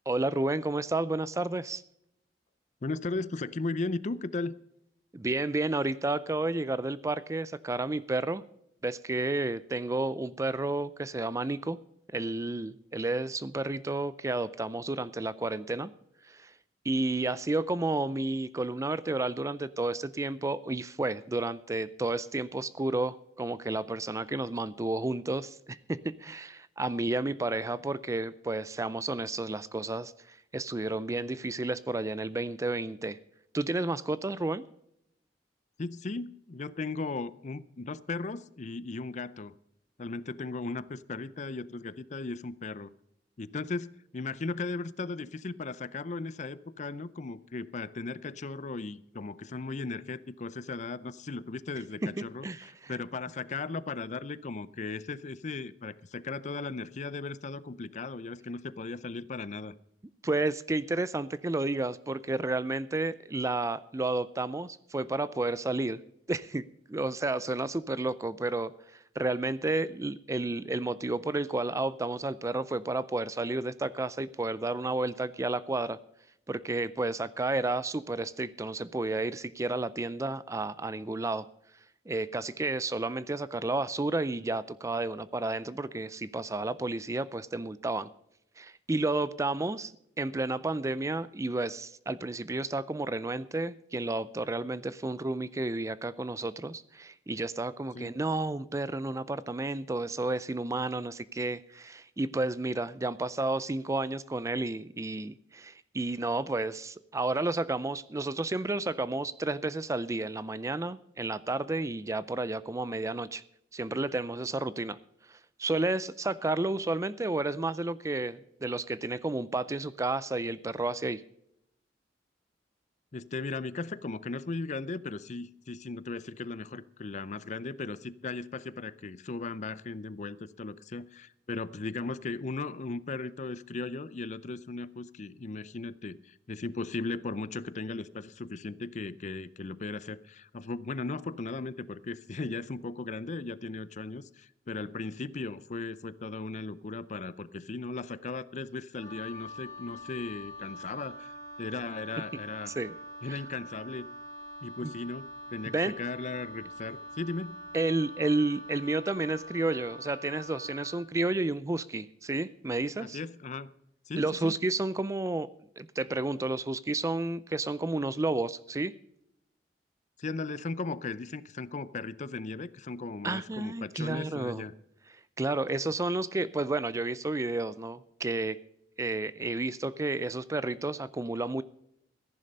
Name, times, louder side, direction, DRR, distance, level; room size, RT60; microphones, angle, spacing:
voice 1, 0.1-1.8 5.1-8.4 8.8-11.8 12.1-15.9 16.3-16.5 16.8-33.2 33.5-34.6 52.4-52.9 60.2-66.0 66.3-76.0 76.5-81.5 82.1-88.1 88.6-89.9 90.2-113.4 113.7-115.0 115.3-121.2 152.8-152.9 153.3-153.4 154.8-154.9 155.7-156.0 157.7-163.2 164.2-165.5 165.8-168.9 173.2-174.6 175.4-178.6 179.0-181.6, right 2 dB, 20° right, 17 dB, 0.4 m, -31 dB
voice 2, 2.8-4.5 35.8-39.5 40.0-42.9 43.4-52.5 52.9-59.7 97.9-98.1 123.1-152.7 153.2-154.1 154.6-157.5 163.0-163.7 164.1-164.6 170.2-174.7, left 3 dB, 40° left, 18 dB, 0.5 m, -37 dB
Wind instrument woodwind instrument, 149.0-161.0, equal, 20° left, 3.5 m, -44 dB
14.5 x 11.0 x 5.3 m, 0.77 s
head